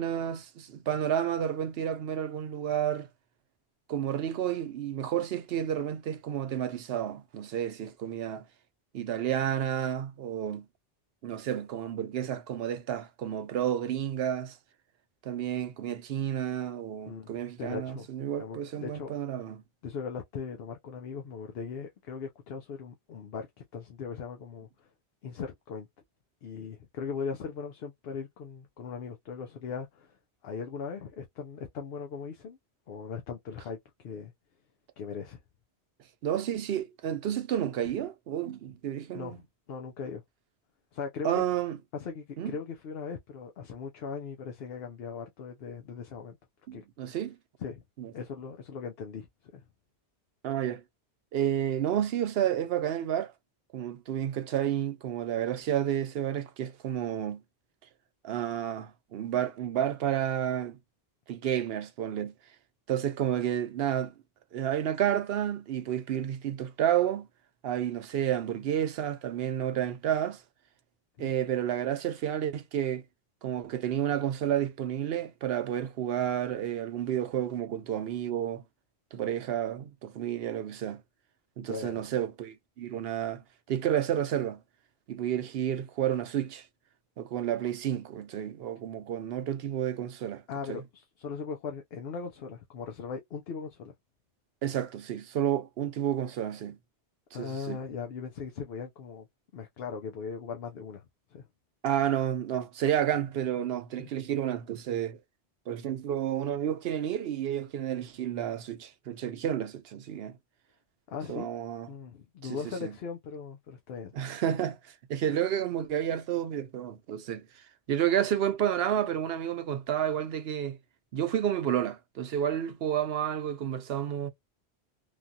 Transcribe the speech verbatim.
panorama de repente ir a comer a algún lugar como rico y, y mejor si es que de repente es como tematizado. No sé, si es comida italiana o no sé, pues como hamburguesas como de estas como pro gringas, también comida china o Mm, comida te mexicana, cacho. eso Me igual puede acor- ser un De buen hecho, panorama. de eso que hablaste de tomar con amigos, me acordé que creo que he escuchado sobre un, un bar que está en Santiago que se llama como Insert Coin. Y creo que podría ser buena opción para ir con, con un amigo. ¿Tú de casualidad ahí alguna vez? ¿Es tan, es tan bueno como dicen? ¿O no es tanto el hype que, que merece? No, sí, sí. Entonces tú nunca has ido. Oh, de No, origen. no, nunca he ido. O sea, creo que Ah, pasa que, que ¿mm? creo que fui una vez, pero hace muchos años y parece que ha cambiado harto desde, desde ese momento. Porque ¿No sí? sí, No. eso es lo, eso es lo que entendí. Sí. Ah, ya. Eh, no, sí, o sea, es bacán el bar. Como tú bien cachai, como la gracia de ese bar es que es como ah, un bar, un bar para the gamers, ponle. Entonces, como que, nada, eh, hay una carta y podéis pedir distintos tragos. Hay, no sé, hamburguesas, también otras entradas. Eh, pero la gracia al final es que como que tenía una consola disponible para poder jugar eh, algún videojuego como con tu amigo, tu pareja, tu familia, lo que sea. Entonces, no Buena. sé, vos puedes ir una... Tienes que hacer reserva y puedes elegir jugar una Switch o con la Play cinco, ¿cachai? O como con otro tipo de consolas, Ah, pero ¿cachai? s- solo se puede jugar en una consola, como reserváis un tipo de consola. Exacto, sí, solo un tipo de consola, sí. Sí, sí, Ah, sí. ya, yo pensé que se podían como mezclar o que podía ocupar más de una. Sí. Ah, no, no, sería bacán, pero no, tenés que elegir una. Entonces, por ejemplo, unos amigos quieren ir y ellos quieren elegir la Switch. De hecho, eligieron la Switch, así que Ah, eso sí. vamos a... Mm, Sí, sí, dudosa sí. elección, pero, pero está bien. Es que creo que como que hay hartos videojuegos. Entonces, yo creo que hace buen panorama, pero un amigo me contaba igual de que yo fui con mi polola. Entonces, igual jugamos algo y conversamos.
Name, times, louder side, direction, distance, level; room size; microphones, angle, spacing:
voice 1, 0.0-3.1 3.9-8.4 8.9-10.7 11.2-14.6 15.2-19.6 36.2-39.4 41.2-41.8 42.4-42.6 46.7-47.4 48.0-48.1 50.4-50.8 51.3-53.3 53.7-57.4 58.2-60.8 61.3-62.3 62.9-64.1 64.5-67.3 67.6-70.4 71.2-73.0 73.4-78.6 79.1-81.0 81.6-83.4 83.7-84.6 85.1-86.7 87.2-90.4 90.7-90.8 94.6-96.8 97.4-97.8 101.8-105.2 105.7-110.4 111.3-111.9 112.5-112.9 114.1-120.8 121.1-124.3, right 10 dB, 70° right, 0.8 m, -31 dB
voice 2, 17.1-18.1 18.4-19.1 19.8-23.5 23.7-24.9 25.2-25.9 26.4-30.2 30.4-32.6 32.9-34.3 35.0-35.4 39.1-40.2 40.9-41.4 41.9-46.4 46.7-46.8 47.6-47.8 48.1-49.3 49.5-49.6 71.2-71.4 81.7-82.0 90.5-93.9 97.3-99.3 99.5-101.0 101.3-101.4 104.0-104.1 111.1-111.5 111.9-114.2, left 6 dB, 65° left, 0.8 m, -39 dB
3.2 x 2.3 x 2.6 m
omnidirectional pair, 1.1 m